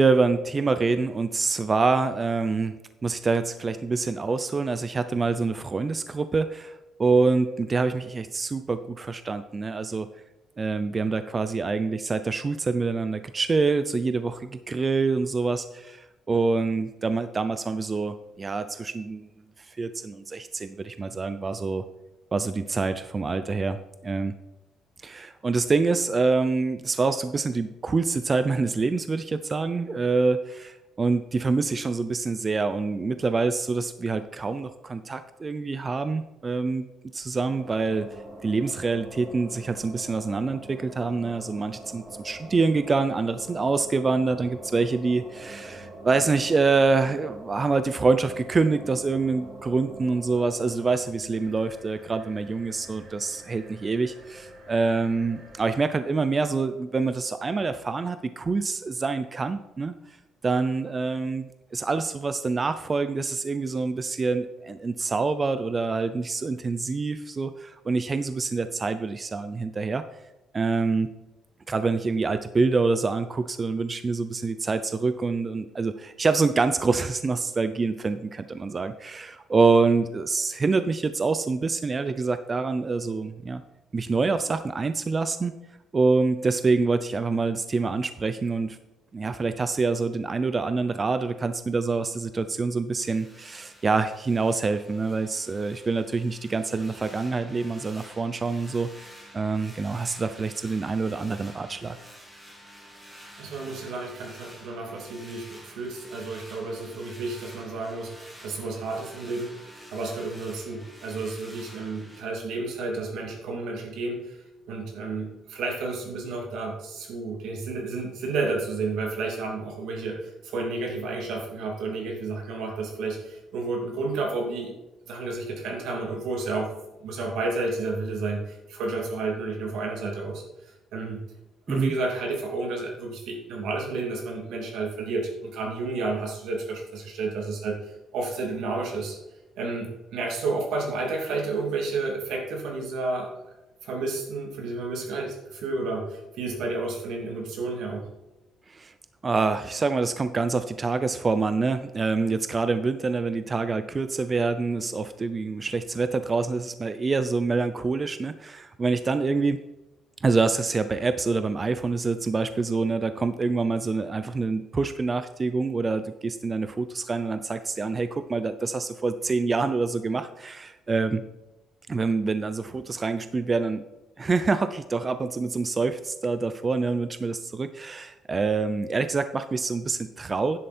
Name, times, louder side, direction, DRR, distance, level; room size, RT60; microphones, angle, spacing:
voice 1, 0.0-10.1 10.6-19.3 19.6-21.8 22.3-24.3 25.0-36.9 37.1-59.9 60.4-70.0 70.5-71.1 71.7-83.6 83.9-85.5 85.9-88.8 89.1-102.0 131.7-131.9 148.7-148.9 149.2-159.6 160.2-171.2 171.9-173.8 174.2-180.6, right 4 dB, 25° right, 11 dB, 0.4 m, -26 dB
sound 1, 37.2-55.6, right 1 dB, 45° right, 2.5 m, -44 dB
sound 2, 93.0-112.2, equal, 10° right, 2.1 m, -49 dB
voice 2, 103.4-114.4 114.7-124.7 125.1-126.7 127.0-130.4 130.9-131.2 131.7-139.2 139.6-143.3 143.8-148.1, right 3 dB, 85° right, 1 dB, 2.6 m, -31 dB
10.5 x 7.8 x 4.3 m, 0.97 s
cardioid pair, 150°, 0 cm